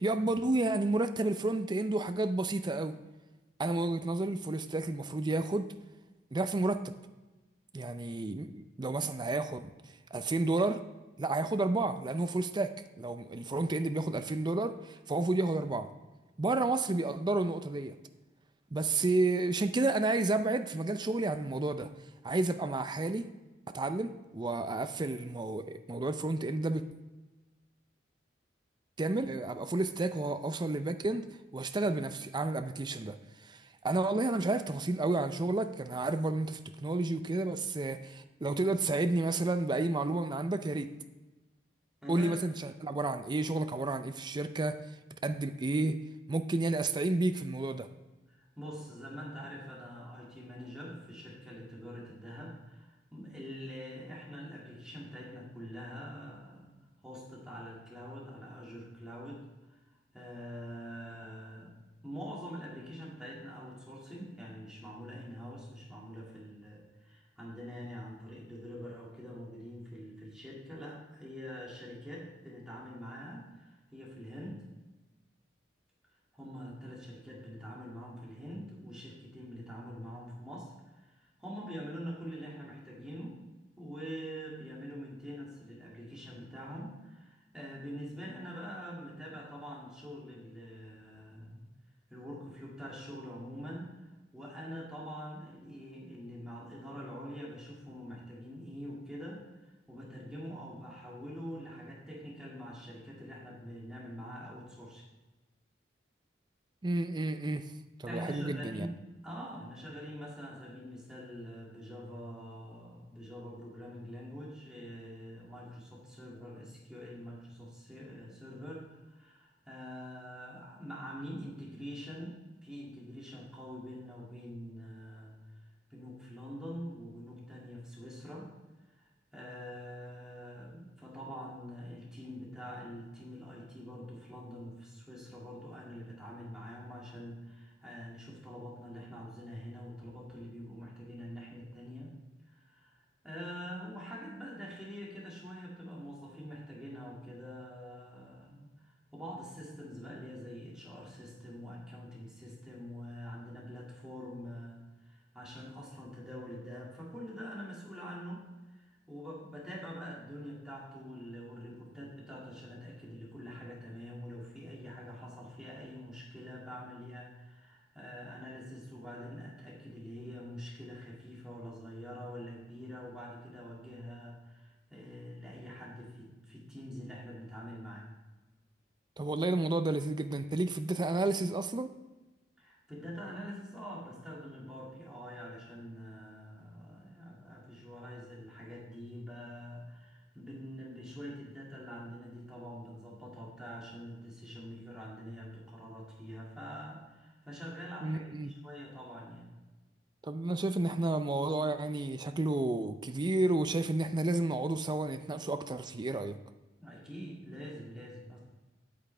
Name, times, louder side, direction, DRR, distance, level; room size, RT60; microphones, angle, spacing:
voice 1, 0.0-3.0 3.6-5.7 6.3-6.8 7.7-9.7 10.1-10.8 11.2-15.9 16.4-18.0 18.7-21.9 22.2-23.3 23.7-26.9 29.0-31.2 31.5-33.2 33.5-33.6 33.8-40.9 42.1-44.8 45.2-46.0 46.3-47.9 106.8-107.7 108.0-108.9 179.2-181.9 198.0-198.5 200.2-206.4, right 2 dB, 25° right, 9 dB, 0.5 m, -31 dB
voice 2, 48.3-56.7 57.0-59.8 60.1-61.7 62.0-74.6 76.3-83.4 83.8-91.7 92.1-93.9 94.3-105.0 108.1-109.0 109.2-125.4 125.9-128.5 129.0-142.2 142.5-142.9 143.2-158.4 158.7-178.1 182.6-199.5 206.8-208.4, equal, 5° right, -5 dB, 2.2 m, -45 dB
9.9 x 8.5 x 3.4 m, 1.1 s
head